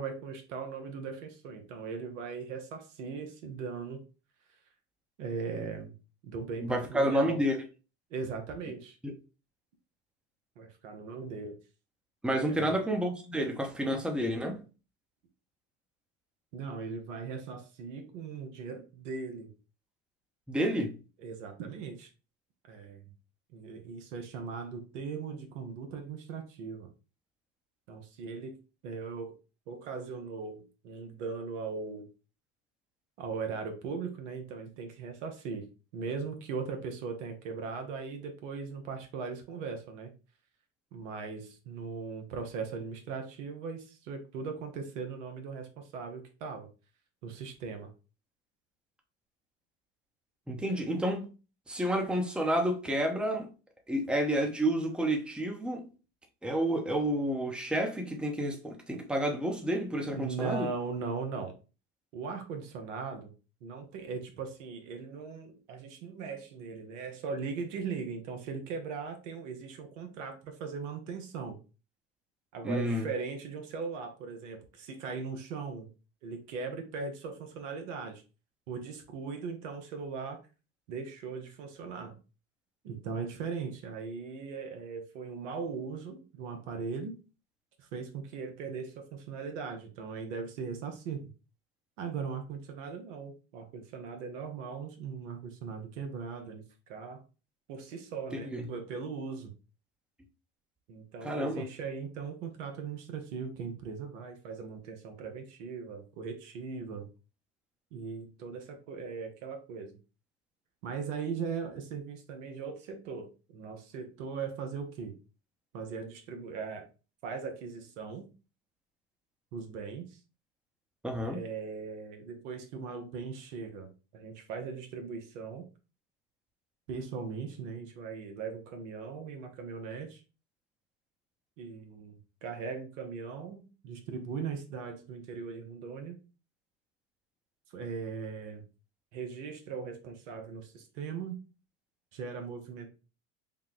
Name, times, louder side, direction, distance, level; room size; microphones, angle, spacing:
voice 1, 0.0-4.0 5.2-5.9 6.2-7.4 8.1-9.0 10.6-11.6 12.5-12.8 16.5-19.5 21.2-22.1 22.7-23.1 23.5-26.9 27.9-28.6 28.8-29.3 29.7-32.1 33.2-35.6 35.9-40.1 40.9-46.7 47.2-47.9 60.1-61.5 62.1-63.3 63.6-71.6 72.5-75.9 76.2-78.2 78.7-80.4 80.9-82.2 82.8-87.1 87.8-91.3 92.0-96.6 96.9-97.2 97.7-99.5 100.9-107.1 107.9-110.0 110.8-115.2 115.7-116.8 117.2-118.3 119.5-120.2 121.3-125.7 126.9-130.2 131.6-136.2 137.7-138.6 139.1-141.4 142.1-142.9, right 5 dB, 75° right, 0.9 m, -39 dB
voice 2, 6.6-7.6 9.0-9.1 12.2-14.6 20.5-21.0 50.5-51.3 51.7-53.5 53.9-55.9 56.4-60.7 72.6-73.1 98.5-98.7 101.2-101.7 121.0-121.4, right 1 dB, 5° right, 0.7 m, -30 dB
3.5 x 2.2 x 3.8 m
hypercardioid pair, 80°, 37 cm